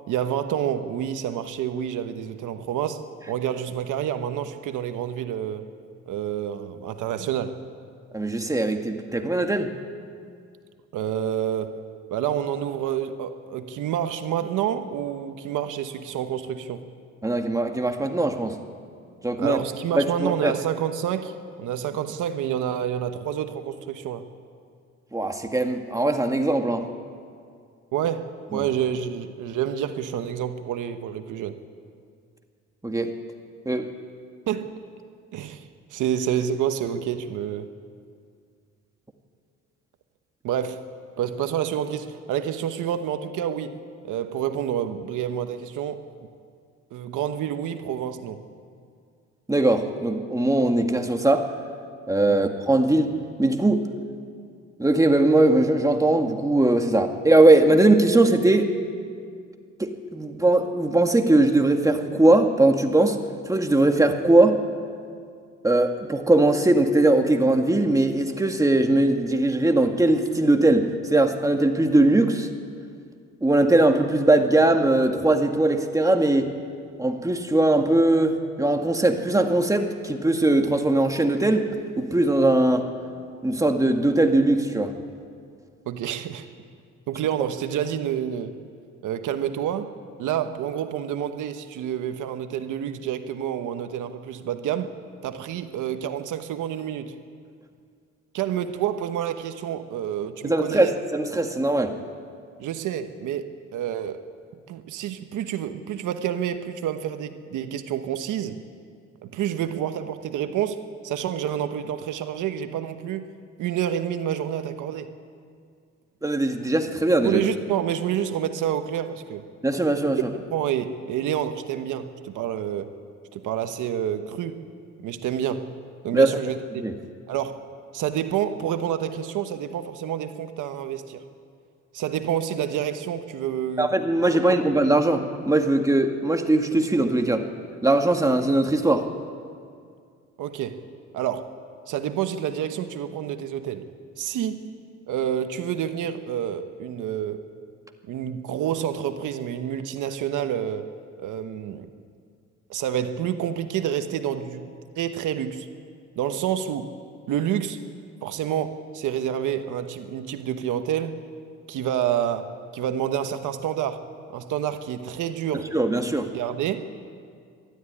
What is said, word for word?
Il y a vingt ans, oui, ça marchait, oui, j'avais des hôtels en province. On regarde juste ma carrière. Maintenant, je suis que dans les grandes villes euh, euh, internationales. Ah, mais je sais, avec tes. T'as combien d'hôtels? Euh, bah là, on en ouvre euh, euh, qui marchent maintenant ou qui marchent et ceux qui sont en construction. Ah non, qui, mar- qui marche maintenant, je pense. Genre combien? Alors, ce qui Ouais, marche tu peux maintenant, en on est à faire. cinquante-cinq. On est à cinquante-cinq, mais il y en a, il y en a trois autres en construction là. Ouah, c'est quand même. En vrai, c'est un exemple, hein. Ouais, ouais, j'ai- j'ai- j'aime dire que je suis un exemple pour les, pour les plus jeunes. Ok. Euh, C'est c'est- c'est quoi? C'est ok, tu me. Bref, passe- passons à la suivante question, à la question suivante, mais en tout cas, oui. Euh, pour répondre euh, brièvement à ta question, euh, grande ville, oui, province, non. d'accord. Donc, au moins, on est clair sur ça. Euh, grande ville. Mais du coup, ok, bah, moi, je- j'entends. Du coup, euh, c'est ça. Et ah ouais, ma deuxième question, c'était. que- Vous, pen- vous pensez que je devrais faire quoi? Pendant que tu penses, tu penses que je devrais faire quoi euh, pour commencer? Donc, c'est-à-dire, ok, grande ville, mais est-ce que c'est, je me dirigerais dans quel style d'hôtel? C'est-à-dire un hôtel plus de luxe ou un hôtel un peu plus bas de gamme, euh, trois étoiles, et cetera. Mais en plus, tu vois, un peu, genre un concept, plus un concept qui peut se transformer en chaîne d'hôtel ou plus dans un, une sorte de- d'hôtel de luxe, tu vois. Ok. Donc, Léandre, je t'ai déjà dit, ne, ne- euh, calme-toi. Là, pour- en gros, pour me demander si tu devais faire un hôtel de luxe directement ou un hôtel un peu plus bas de gamme, t'as pris euh, quarante-cinq secondes, une minute. Calme-toi, pose-moi la question. Euh, tu me Ça me connais. stresse, ça me stresse, c'est normal. Je sais, mais euh, si tu- plus tu veux, plus tu vas te calmer, plus tu vas me faire des, des questions concises, plus je vais pouvoir t'apporter des réponses, sachant que j'ai un emploi du temps très chargé et que j'ai pas non plus une heure et demie de ma journée à t'accorder. Non, mais dé- déjà, c'est très bien, Je déjà. voulais juste, non, mais je voulais juste remettre ça au clair parce que Bien sûr, bien sûr, bien je sûr. comprends et, et Léandre, je t'aime bien, je te parle, euh, je te parle assez euh, cru, mais je t'aime bien. Donc bien Bien sûr sûr. que je vais t'aider. Alors, ça dépend, pour répondre à ta question, ça dépend forcément des fonds que tu as à investir. Ça dépend aussi de la direction que tu En fait, veux. moi, j'ai pas envie qu'on parle d'argent. Moi, je veux que. Moi, je te, je te suis dans tous les cas. L'argent, c'est un- c'est notre histoire. Ok. Alors, ça dépend aussi de la direction que tu veux prendre de tes hôtels. Si euh, tu veux devenir euh, une, euh, une grosse entreprise, mais une multinationale, euh, euh, ça va être plus compliqué de rester dans du très très luxe. Dans le sens où le luxe, forcément, c'est réservé à un type, une type de clientèle qui va, qui va demander un certain standard. Un standard qui est très Bien dur sûr, bien sûr. à garder.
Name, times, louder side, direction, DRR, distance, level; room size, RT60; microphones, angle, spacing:
voice 1, 0.1-3.0 3.3-5.6 6.1-7.6 10.9-11.8 12.1-16.8 19.4-24.2 27.9-31.6 34.5-34.7 35.3-35.6 35.9-37.7 40.4-40.9 41.2-43.8 44.0-46.0 46.9-48.4 52.3-52.5 85.9-86.4 87.1-88.6 89.0-89.9 90.2-94.9 95.2-97.2 98.3-100.9 102.6-104.2 104.7-108.6 109.2-110.8 111.0-113.3 113.6-115.1 117.2-119.4 120.3-122.9 123.3-124.6 125.0-125.7 126.0-126.8 127.3-127.6 127.9-131.2 131.9-134.0 140.4-140.8 141.1-141.5 141.9-143.8 144.2-144.7 145.1-147.4 148.1-150.9 151.2-151.9 152.7-155.7 156.2-156.9 157.3-157.8 158.2-161.2 161.7-164.1 164.3-165.7 166.3-166.9, right 10 dB, 85° right, 9 dB, 1.2 m, -28 dB
voice 2, 8.1-9.7 17.2-18.6 19.2-19.6 19.9-20.5 25.1-26.9 32.8-33.1 33.7-33.9 49.5-51.5 52.1-53.1 53.4-53.8 54.8-58.7 59.8-63.2 63.5-64.6 65.6-72.5 73.4-76.5 77.0-81.7 82.0-82.9 83.4-84.9 100.4-101.9 116.2-117.4 119.6-120.3 126.1-126.4 126.8-126.9 133.8-137.5 137.8-139.1 165.7-166.3, right 2 dB, 10° right, 4 dB, 2.0 m, -20 dB
23.0 x 13.0 x 9.9 m, 2.2 s
cardioid pair, 90°, 30 cm